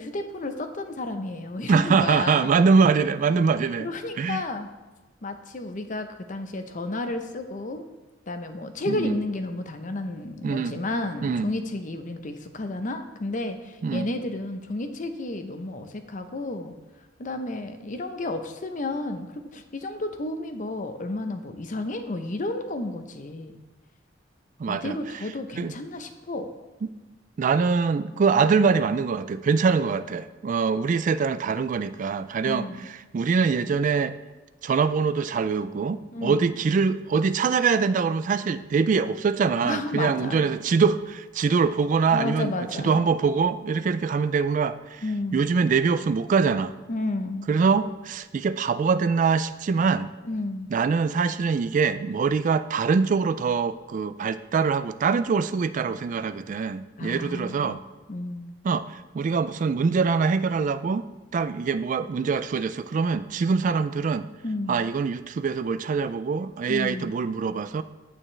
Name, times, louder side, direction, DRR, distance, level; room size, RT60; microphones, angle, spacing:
voice 1, 0.0-2.5 3.8-4.7 5.2-7.8 8.3-16.7 17.2-23.6 24.7-26.5 32.4-32.9 36.1-36.5 39.6-40.5 42.1-43.0 45.0-45.5 46.9-47.5 50.2-50.7 57.0-57.8 58.1-58.5 64.4-64.8 66.7-67.1, left 2 dB, 45° left, 7 dB, 0.7 m, -32 dB
voice 2, 1.7-3.9 4.2-4.5 8.9-9.2 10.4-10.8 11.2-11.5 13.8-14.1 24.6-25.0 25.6-25.7 26.8-26.9 27.4-34.1 34.6-45.0 45.3-46.8 47.5-50.1 50.7-57.8 58.6-61.1 61.3-64.3 64.7-67.8, right 5 dB, 45° right, 13 dB, 0.3 m, -24 dB
8.8 x 8.5 x 3.2 m, 1.2 s
head